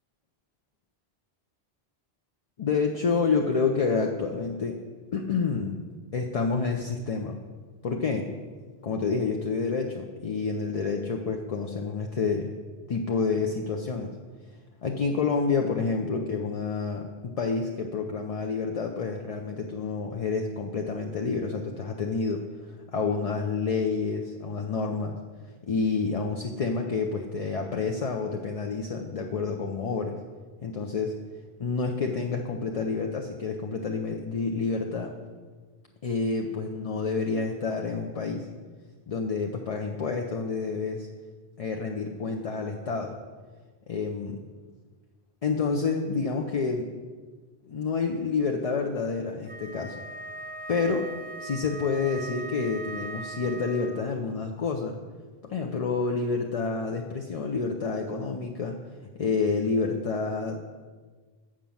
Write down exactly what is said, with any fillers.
De hecho, yo creo que actualmente estamos en ese sistema. ¿Por qué? Como te dije, yo estudié Derecho y en el Derecho pues conocemos este tipo de situaciones. Aquí en Colombia, por ejemplo, que es una- un país que proclama la libertad, pues realmente tú no eres completamente libre, o sea, tú estás atenido a unas leyes, a unas normas y a un sistema que pues te apresa o te penaliza de acuerdo a cómo obres. Entonces, no es que tengas completa libertad, si quieres completa lime- li- libertad, eh, pues no deberías estar en un país donde pues pagas impuestos, donde debes eh, rendir cuentas al Estado. Em, entonces, digamos que no hay libertad verdadera en este caso, pero sí se puede decir que tenemos cierta libertad en algunas cosas. Por ejemplo, libertad de expresión, libertad económica, eh, libertad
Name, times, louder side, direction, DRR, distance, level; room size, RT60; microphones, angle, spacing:
voice 1, 2.6-4.8 5.1-5.8 6.1-7.4 7.8-8.3 8.8-12.5 12.9-14.1 14.8-22.4 22.9-25.2 25.6-30.2 30.6-31.1 31.6-35.1 36.0-38.5 39.1-41.1 41.6-43.2 43.9-44.4 45.4-46.9 47.7-50.0 50.7-51.1 51.4-55.0 55.5-58.8 59.1-60.6, left 4 dB, 45° left, 2 dB, 0.5 m, -28 dB
Wind instrument woodwind instrument, 49.5-54.1, right 3 dB, 15° right, 0.3 m, -40 dB
7.5 x 5.1 x 7.1 m, 1.4 s
omnidirectional pair, 1.1 m